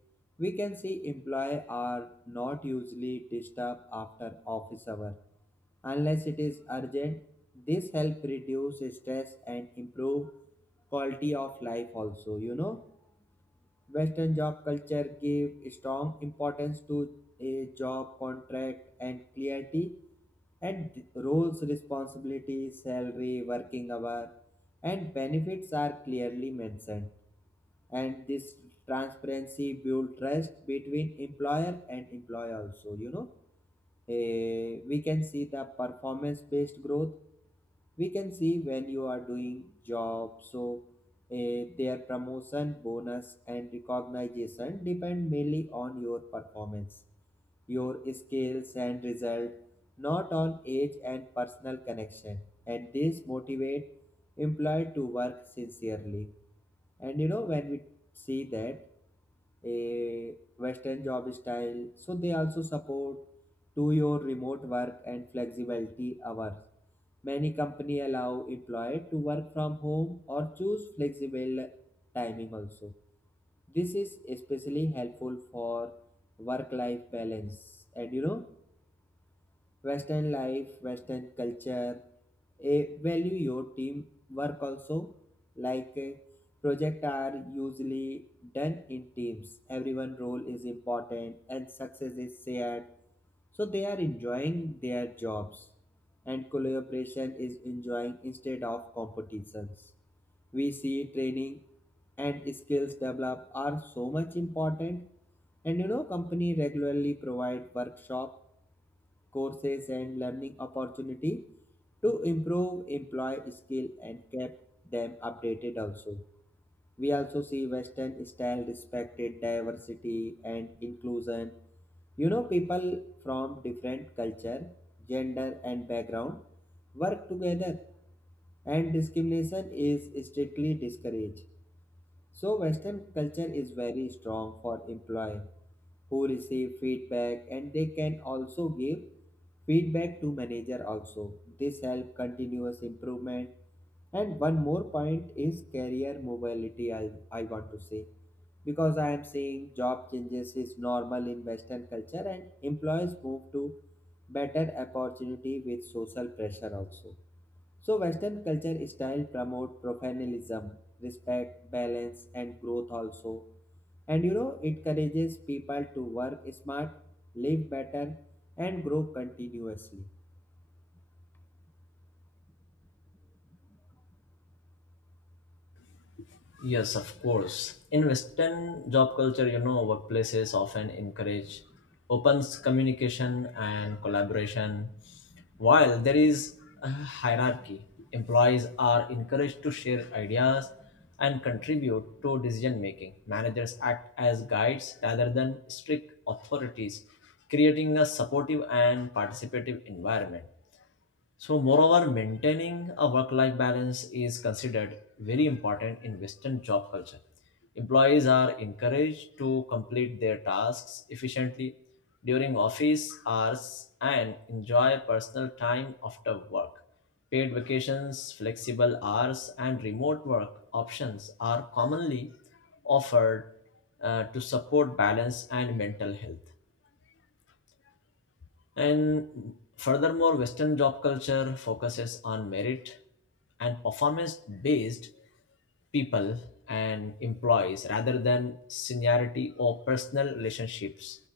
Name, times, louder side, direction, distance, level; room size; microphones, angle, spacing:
voice 1, 0.4-5.2 5.8-7.2 7.5-10.3 10.9-12.8 13.9-17.1 17.4-20.0 20.6-24.3 24.8-27.1 27.9-33.3 34.1-37.1 38.0-40.8 41.3-46.9 47.7-49.5 50.0-53.9 54.4-56.3 57.0-57.8 58.2-58.8 59.6-63.2 63.8-66.6 67.2-71.7 72.1-72.9 73.7-76.0 76.4-78.5 79.8-82.0 82.6-84.0 84.3-85.1 85.6-86.2 86.6-92.9 93.6-95.6 96.3-99.8 100.5-101.6 102.2-105.1 105.6-108.3 109.3-111.5 112.0-114.6 114.9-116.2 117.0-121.5 122.2-124.7 125.1-126.4 126.9-127.8 128.6-131.4 132.3-135.5 136.1-139.1 139.7-143.5 144.1-148.1 148.6-153.7 154.3-157.1 157.8-163.4 164.1-166.9 167.3-168.2 168.6-170.1, left 1 dB, 10° left, 0.6 m, -33 dB
voice 2, 176.6-181.6 182.1-184.9 185.6-186.5 186.8-187.8 188.1-190.7 191.2-197.0 197.5-200.4 201.4-207.2 207.8-211.7 212.2-216.7 217.3-222.3 222.8-223.4 224.0-226.4 228.8-229.5 229.8-233.0 233.6-235.0 235.9-241.2, left 4 dB, 65° left, 0.6 m, -28 dB
24.0 x 19.5 x 2.8 m
head